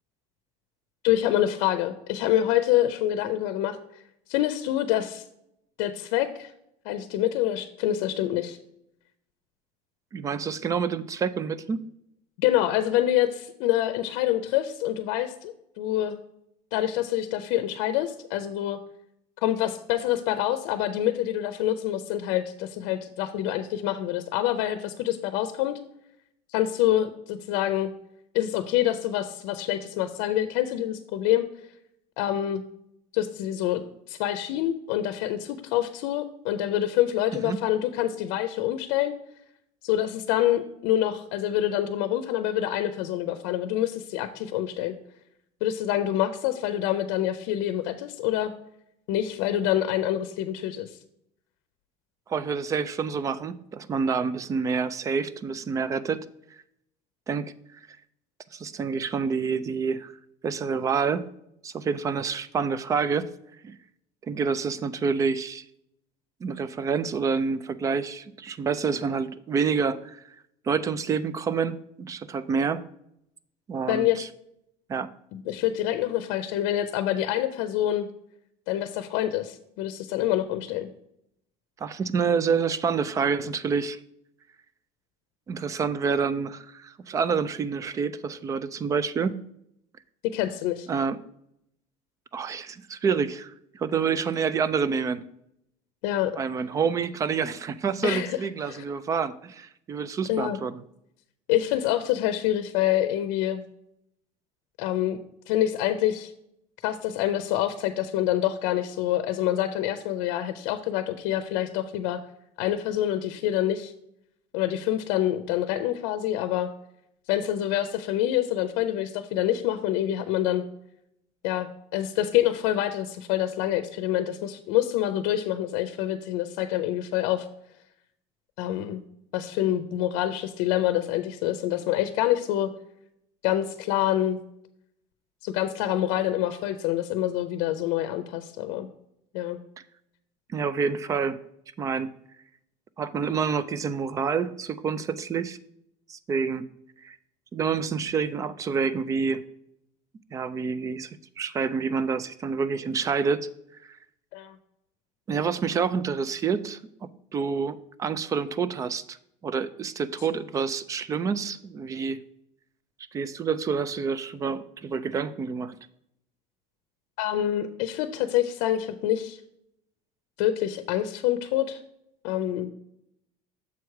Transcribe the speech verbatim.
Du, ich habe mal 'ne Frage. Ich habe mir heute schon Gedanken darüber gemacht. Findest du, dass der Zweck heiligt die Mittel oder sch findest du, das stimmt nicht? Wie meinst du das genau mit dem Zweck und Mittel? Genau, also wenn du jetzt 'ne Entscheidung triffst und du weißt, du dadurch, dass du dich dafür entscheidest, also so kommt was Besseres bei raus, aber die Mittel, die du dafür nutzen musst, sind halt das sind halt Sachen, die du eigentlich nicht machen würdest. Aber weil etwas Gutes bei rauskommt, kannst du sozusagen ist es okay, dass du was was Schlechtes machst. Sagen wir, kennst du dieses Problem, ähm, du hast sie so zwei Schienen und da fährt 'n Zug drauf zu und der würde fünf Leute Mhm. überfahren und du kannst die Weiche umstellen, sodass es dann nur noch also er würde dann drum herum fahren, aber er würde eine Person überfahren, aber du müsstest sie aktiv umstellen. Würdest du sagen, du magst das, weil du damit dann ja vier Leben rettest oder nicht, weil du dann ein anderes Leben tötest? Boah, ich würde es safe schon so machen, dass man da 'n bisschen mehr saved, 'n bisschen mehr rettet. Denke, das ist, denke ich, schon die die bessere Wahl. Ist auf jeden Fall 'ne spannende Frage. Denke, dass es natürlich 'ne Referenz oder 'n Vergleich schon besser ist, wenn halt weniger Leute ums Leben kommen, anstatt halt mehr. Wenn Und jetzt ja. ich würde direkt noch 'ne Frage stellen, wenn jetzt aber die eine Person dein bester Freund ist, würdest du's dann immer noch umstellen? Das ist 'ne sehr, sehr spannende Frage. Ist natürlich interessant, wer dann auf der anderen Schiene steht, was für Leute zum Beispiel. Die kennst du nicht. Äh, oh, schwierig. Ich glaube, da würde ich schon eher die andere nehmen. Ja. Weil mein Homie kann ich ja nicht einfach so links liegen lassen und überfahren. Wie würdest du's Ja. beantworten? Ich finde es auch total schwierig, weil irgendwie, ähm, finde ich's eigentlich krass, dass einem das so aufzeigt, dass man dann doch gar nicht so also man sagt dann erst mal so: „Ja, hätte ich auch gesagt, okay, ja, vielleicht doch lieber eine Person und die vier dann nicht oder die fünf dann dann retten quasi.“ Aber wenn's dann so wer aus der Familie ist oder 'n Freund, würde ich's doch wieder nicht machen und irgendwie hat man dann ja, es das geht noch voll weiter, das ist so voll das lange Experiment. Das muss musst du mal so durchmachen, das ist eigentlich voll witzig und das zeigt einem irgendwie voll auf, ähm, was für 'n moralisches Dilemma das eigentlich so ist und dass man eigentlich gar nicht so ganz klaren so ganz klarer Moral dann immer folgt, sondern das immer so wieder so neu anpasst, aber ja. Ja, auf jeden Fall. Ich meine, hat man immer noch diese Moral so grundsätzlich. Deswegen ist immer 'n bisschen schwierig dann abzuwägen, wie ja, wie wie soll ich das beschreiben, wie man da sich dann wirklich entscheidet. Ja. Ja, was mich auch interessiert, ob du Angst vor dem Tod hast oder ist der Tod etwas Schlimmes? Wie stehst du dazu oder hast du dir da schon mal drüber Gedanken gemacht? Ähm, ich würde tatsächlich sagen, ich habe nicht wirklich Angst vorm Tod. Ähm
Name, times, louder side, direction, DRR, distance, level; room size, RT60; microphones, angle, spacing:
voice 1, 1.0-3.8 4.3-5.2 5.8-6.5 6.8-8.6 12.4-16.2 16.7-18.8 19.4-25.8 26.5-27.9 28.3-31.5 32.2-32.6 33.1-39.1 39.8-45.0 45.6-48.5 49.1-51.0 73.9-74.3 75.3-78.1 78.7-80.9 90.2-90.9 96.0-96.3 98.0-98.8 100.3-100.6 101.5-103.6 104.8-105.2 105.5-106.3 106.8-112.2 112.6-113.9 114.5-116.7 117.3-120.6 121.4-127.5 128.6-129.0 129.3-132.7 133.4-134.4 135.4-138.9 139.3-139.6 154.3-154.6 167.2-169.4 170.4-171.8 172.2-172.7, left 12 dB, 85° left, 10 dB, 0.6 m, -26 dB
voice 2, 10.1-11.8 37.4-37.6 52.3-56.3 57.3-57.5 58.5-60.1 60.4-61.3 61.6-63.3 63.6-63.8 64.3-65.6 66.4-70.2 70.7-72.8 73.7-74.3 74.9-75.1 81.8-84.0 85.5-89.4 90.9-91.2 92.3-95.2 96.4-100.8 140.5-141.4 141.8-142.1 143.0-145.6 146.1-146.7 147.0-147.2 147.5-149.4 150.3-151.1 151.4-153.5 153.8-154.0 155.3-156.8 157.3-159.2 159.4-162.2 163.1-165.8, right 5 dB, 20° right, 16 dB, 0.3 m, -28 dB
7.0 x 4.7 x 4.6 m, 0.77 s
cardioid pair, 165°, 16 cm